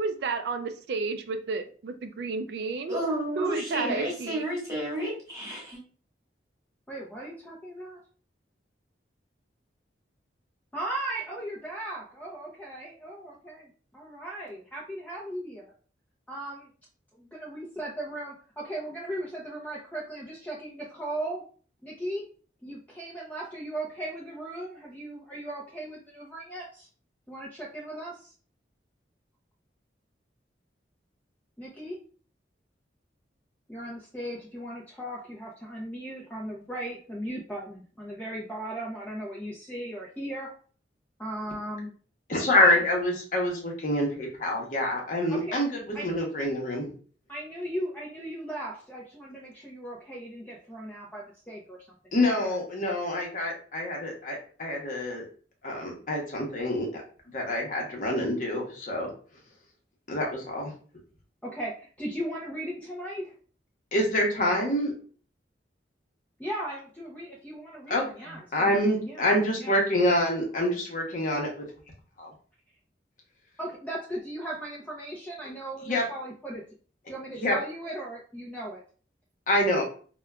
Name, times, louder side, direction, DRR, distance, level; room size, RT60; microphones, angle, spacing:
voice 1, 0.0-3.0 3.4-4.4, right 4 dB, 65° right, 8 dB, 0.3 m, -31 dB
voice 2, 2.9-5.8, right 1 dB, 20° right, -4 dB, 1.4 m, -31 dB
voice 3, 6.9-8.0 10.7-15.6 16.3-16.7 17.2-21.4 21.8-22.2 22.6-26.9 27.3-28.3 31.6-32.0 33.7-40.5 41.2-41.9 42.5-42.8 45.3-45.6 45.9-46.1 47.3-51.8 52.4-52.6 61.4-63.3 66.4-69.8 73.6-76.6 77.1-78.8, right 1 dB, 10° left, -5 dB, 0.5 m, -37 dB
voice 4, 42.3-46.9 52.1-55.2 55.6-57.0 57.3-59.1 60.1-60.7 63.9-64.9 67.9-68.0 68.5-71.5 72.2-72.3 75.9-76.0 77.4-77.6 79.5-79.8, left 1 dB, 45° left, 0 dB, 0.9 m, -26 dB
5.1 x 2.2 x 2.2 m, 0.42 s
head